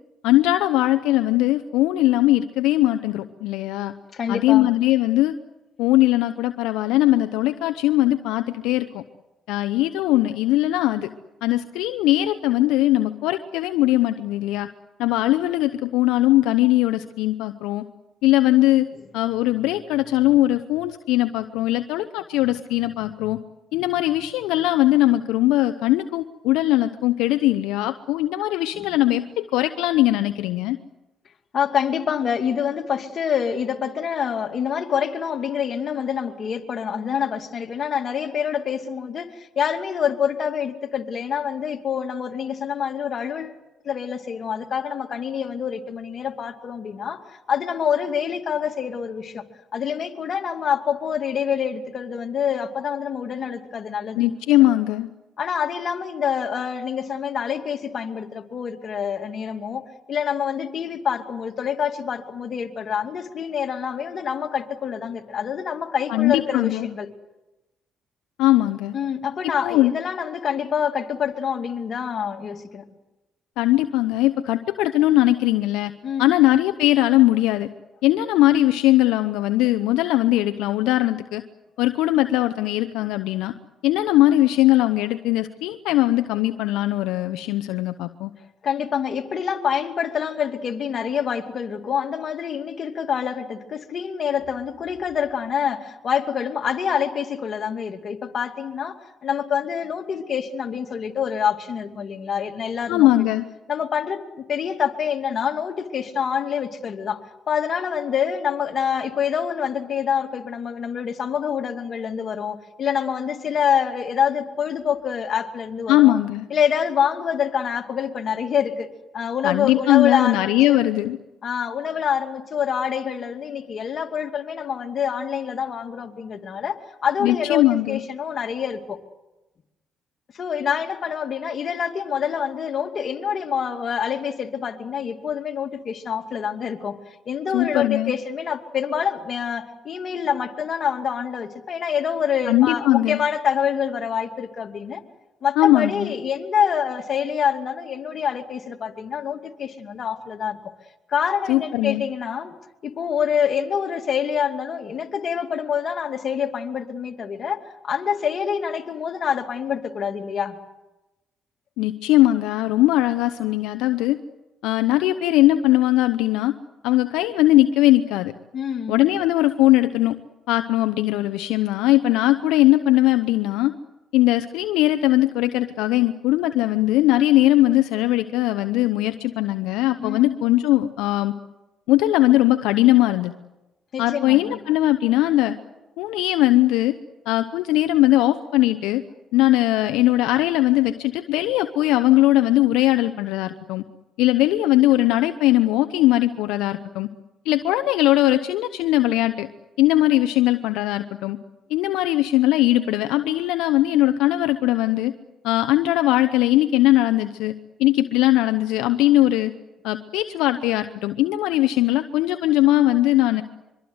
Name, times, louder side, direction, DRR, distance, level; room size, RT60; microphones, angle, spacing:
voice 1, 0.2-3.9 4.3-5.3 5.8-9.0 9.5-11.1 11.4-14.7 15.0-17.8 18.2-18.9 19.1-23.4 23.7-30.8 54.2-55.1 66.1-66.9 68.4-68.9 69.6-69.9 73.6-75.9 76.2-77.7 78.0-81.4 81.8-83.5 83.8-88.3 102.9-103.5 115.9-116.5 119.4-121.2 127.2-128.0 137.5-138.1 142.4-143.2 145.6-146.1 151.5-152.0 161.8-164.2 164.6-166.5 166.8-168.3 168.9-170.1 170.5-173.7 174.1-181.3 181.9-183.3 184.0-185.6 186.0-187.0 187.3-189.0 189.3-193.8 194.2-197.1 197.5-199.5 199.8-201.4 201.7-205.1 205.4-207.5 207.8-209.5 209.8-213.4, left 15 dB, 85° left, 8 dB, 0.8 m, -20 dB
voice 2, 4.1-4.7 28.8-28.9 31.5-43.6 43.8-49.5 49.7-54.4 55.4-67.1 68.9-72.8 76.0-76.3 88.6-103.3 103.7-116.2 116.5-120.8 121.4-129.0 130.3-137.0 137.3-145.0 145.4-150.7 151.1-152.5 152.8-160.6 168.5-169.0 180.0-180.4 183.9-184.6, left 7 dB, 55° left, 5 dB, 2.5 m, -26 dB
24.0 x 24.0 x 8.0 m, 1.0 s
supercardioid pair, 65°, 0 cm